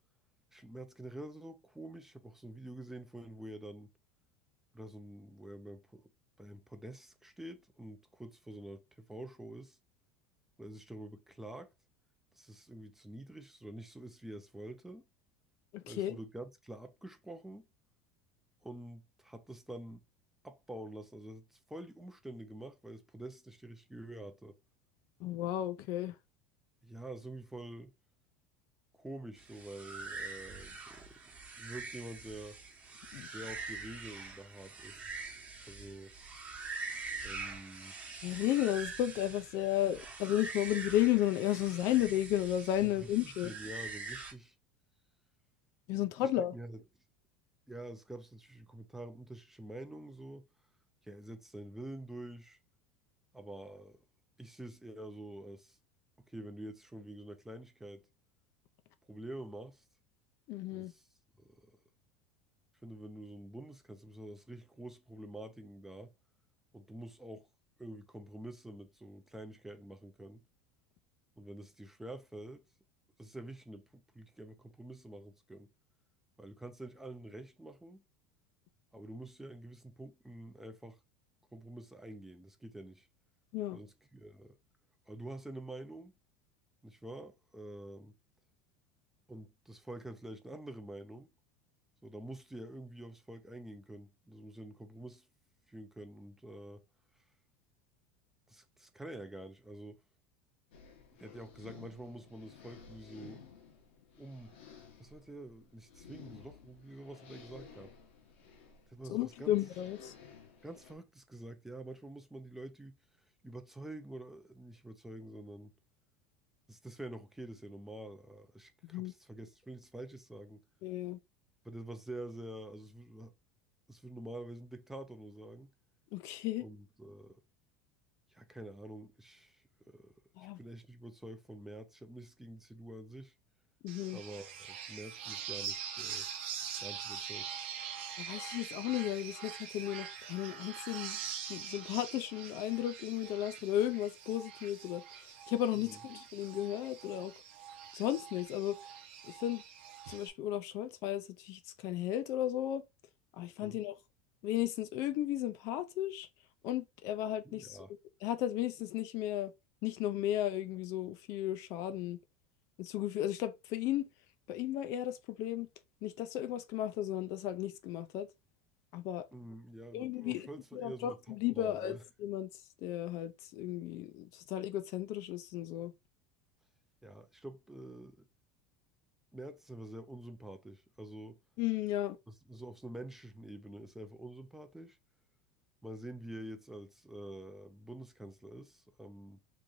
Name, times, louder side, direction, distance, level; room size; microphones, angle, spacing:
voice 1, 0.5-3.9 4.7-6.0 6.4-9.8 10.6-11.7 12.3-15.0 15.9-17.7 18.6-20.0 20.4-24.5 26.8-27.9 28.9-31.2 31.6-32.6 33.3-35.1 35.6-36.1 37.2-37.9 42.8-44.5 45.9-46.8 47.7-50.5 51.0-52.6 53.3-54.0 54.4-55.8 56.3-58.0 59.1-59.8 60.7-61.1 61.4-61.8 62.8-66.1 66.7-67.5 67.8-70.4 71.4-72.6 73.2-75.7 76.4-78.0 78.9-81.0 81.5-83.1 83.7-84.6 85.1-86.1 86.8-88.1 89.3-91.3 92.0-95.3 95.7-96.8 98.5-100.0 101.2-103.5 104.2-104.6 105.0-107.9 108.9-109.5 110.6-112.9 113.4-115.7 116.7-120.6 121.6-123.3 123.9-125.7 126.6-127.4 128.3-130.1 130.6-133.3 134.1-136.3 136.8-137.5 145.7-146.0 153.6-153.8 157.4-157.9 169.3-172.0 177.0-178.2 179.3-181.4 182.3-185.0 185.8-189.4, right 1 dB, 5° right, 0.5 m, -47 dB
voice 2, 15.7-16.2 25.2-26.2 33.1-33.3 38.2-43.5 45.9-46.6 60.5-60.9 83.5-83.8 109.1-110.1 118.9-119.1 120.8-121.2 126.1-126.6 130.4-130.6 133.8-134.2 138.2-141.2 141.5-147.3 147.9-148.8 149.3-149.6 150.1-152.8 153.4-153.9 154.4-156.3 156.6-157.8 158.2-159.5 159.8-162.2 162.8-164.1 164.5-165.7 166.0-168.3 168.9-169.3 169.9-172.5 172.8-175.9 181.6-182.2, left 13 dB, 55° left, 0.5 m, -34 dB
sound 1, 29.4-44.3, right 4 dB, 20° right, 1.1 m, -44 dB
sound 2, 100.7-110.9, left 6 dB, 85° left, 1.1 m, -55 dB
sound 3, 133.9-150.3, right 8 dB, 85° right, 0.8 m, -44 dB
3.1 x 2.6 x 3.8 m
supercardioid pair, 115°, 6 cm